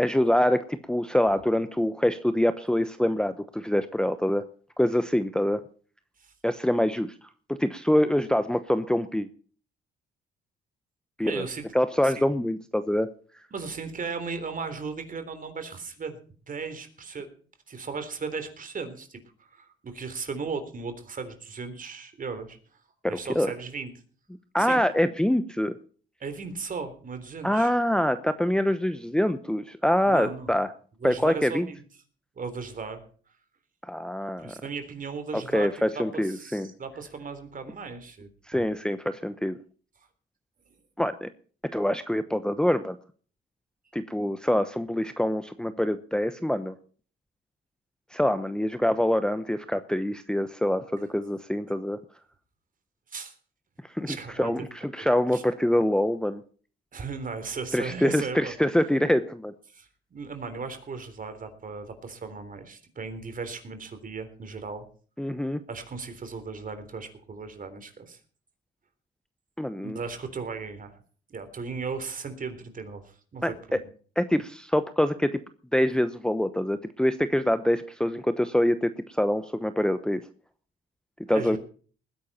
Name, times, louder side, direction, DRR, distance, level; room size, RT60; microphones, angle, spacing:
voice 1, 0.0-4.4 4.8-5.6 6.4-7.1 7.6-9.3 11.2-11.5 11.7-13.1 23.0-23.5 24.5-25.7 27.4-30.7 31.0-31.7 33.8-34.5 35.3-36.7 38.5-39.6 41.0-41.3 41.7-43.0 43.9-46.7 48.1-52.0 53.9-56.4 57.7-59.5 65.2-65.6 69.6-70.0 73.4-73.8 74.2-75.4 75.7-80.2 81.3-81.6, left 1 dB, 5° left, 10 dB, 0.9 m, -25 dB
voice 2, 11.2-11.7 12.0-12.2 13.5-16.2 16.5-17.3 17.7-22.6 23.0-23.9 24.6-24.8 26.2-27.7 30.1-30.5 31.0-31.8 32.4-33.0 34.4-35.7 36.0-38.6 53.1-53.3 54.0-54.5 55.0-55.4 56.9-58.5 59.7-64.9 65.7-68.2 69.8-71.0 71.3-73.8 81.3-81.6, right 4 dB, 45° right, 9 dB, 3.6 m, -36 dB
20.0 x 10.5 x 4.3 m, 0.42 s
cardioid pair, 90°, 20 cm